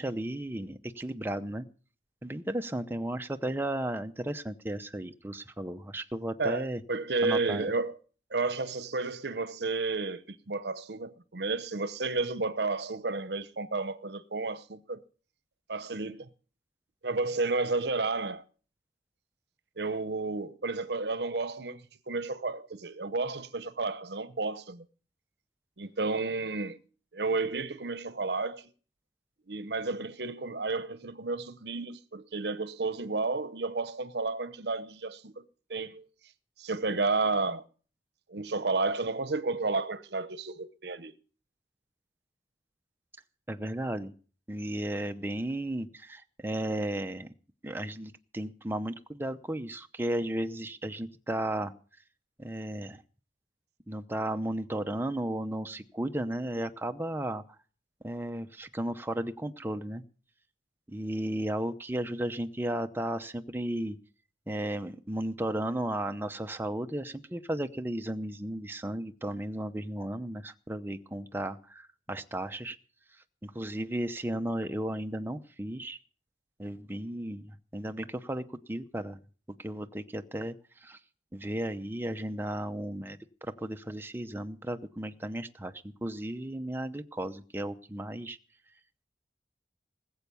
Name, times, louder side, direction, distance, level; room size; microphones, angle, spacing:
voice 1, 0.0-1.6 2.2-6.8 7.2-7.7 43.5-44.1 44.5-47.3 47.6-51.7 52.4-53.0 53.9-57.4 58.0-60.0 60.9-64.0 64.5-72.8 73.4-76.0 76.6-79.2 79.6-80.5 80.8-81.0 81.3-88.4, right 1 dB, 10° right, 0.7 m, -34 dB
voice 2, 6.4-7.9 8.3-15.0 15.7-16.3 17.0-18.4 19.8-21.8 22.1-24.8 25.8-26.8 27.1-28.7 29.5-35.4 35.7-36.1 36.6-37.6 38.3-41.1, right 3 dB, 65° right, 0.9 m, -32 dB
20.0 x 8.1 x 6.9 m
head